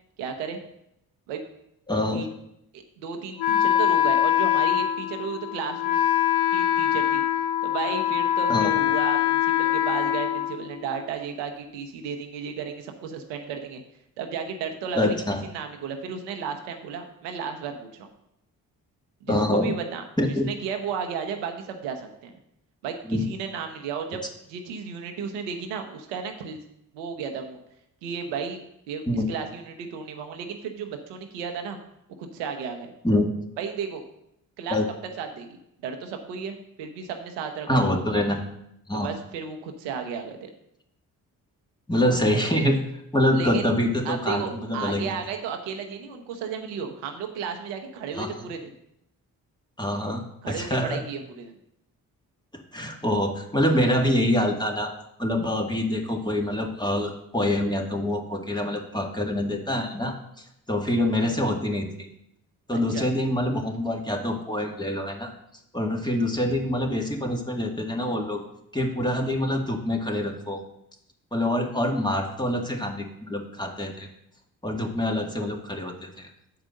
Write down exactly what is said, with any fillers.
क्या करें भाई। टी, हाँ। दो तीन टीचर तो रुक गए, और जो हमारी एक टीचर हुई वो तो क्लासरूम की टीचर थी। तो भाई फिर तो जो हाँ। हुआ, प्रिंसिपल के पास गए, प्रिंसिपल ने डांटा, ये कहा कि टीसी दे देंगे, ये करेंगे, सबको सस्पेंड कर देंगे। तब जाके डर तो लगा, लेकिन अच्छा। किसी ने नाम नहीं बोला। फिर उसने लास्ट टाइम बोला, मैं लास्ट बार पूछ रहा हूँ, हाँ जिसको भी हाँ। बता जिसने किया है वो आगे आ जाए, बाकी सब जा सकते हैं। भाई किसी ने नाम नहीं लिया, और जब अच्छा। ये चीज यूनिटी उसने देखी ना, उसका है ना खिल वो हो गया था मुंह, कि ये भाई ये इस हम्म, क्लास की यूनिटी तोड़ नहीं पाऊंगा। लेकिन फिर जो बच्चों ने किया था ना, वो खुद से आगे आ गए। हम्म, भाई देखो, क्लास कब तक साथ देगी, डर तो सबको ही है, फिर भी सबने साथ हाँ रखा। वो तो रहना। तो हाँ बस फिर वो खुद से आगे आ गए थे। मतलब सही मतलब त- लेकिन तभी तो, तो अब काल देखो, मतलब अलग आगे ही आ गए है। तो अकेला ये नहीं उनको सजा मिली हो, हम लोग क्लास में जाके खड़े हुए थे हाँ पूरे दिन, हाँ हाँ। खड़े होके पढ़ाई की अच्छा। है पूरे दिन। ओ मतलब मेरा भी यही हाल था ना। मतलब अभी देखो कोई मतलब पोएम या तो वो वगैरह मतलब पढ़ करने देता है ना, तो फिर मेरे से होती नहीं थी। तो अच्छा। दूसरे दिन मतलब होमवर्क या तो पोएम ले लो है ना, और फिर दूसरे दिन मतलब ऐसी पनिशमेंट देते थे ना वो लोग कि पूरा दिन मतलब धूप में खड़े रखो। मतलब और और मार तो अलग से खाने मतलब खाते थे, और धूप में अलग से मतलब खड़े होते थे।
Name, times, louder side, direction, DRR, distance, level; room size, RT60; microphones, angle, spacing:
voice 1, 0.2-0.6 1.3-1.4 2.1-2.3 2.7-6.1 6.5-7.2 7.6-13.8 14.2-15.1 15.5-18.1 19.2-20.0 20.4-22.4 22.8-24.2 24.5-26.6 26.9-27.6 28.0-28.6 28.9-31.8 32.2-32.9 33.6-34.0 34.6-34.8 35.2-35.6 35.8-37.8 38.9-40.5 43.3-43.6 44.0-48.7 50.4-51.6 62.9-63.1, right 6 dB, 85° right, 5 dB, 0.9 m, -33 dB
voice 2, 1.9-2.3 8.5-8.7 15.0-15.5 19.3-19.7 20.2-20.5 23.0-23.3 29.1-29.3 33.0-33.3 34.7-34.9 37.7-38.5 38.9-39.1 41.9-42.8 43.1-45.1 48.2-48.3 49.8-51.0 52.7-54.9 55.2-62.1 62.7-65.3 65.7-68.4 68.7-70.6 71.3-74.1 74.6-76.3, left 1 dB, 10° left, 1 dB, 1.9 m, -25 dB
Wind instrument woodwind instrument, 3.4-11.1, left 11 dB, 70° left, 0.7 m, -23 dB
7.9 x 4.7 x 6.4 m, 0.79 s
hypercardioid pair, 40°, 41 cm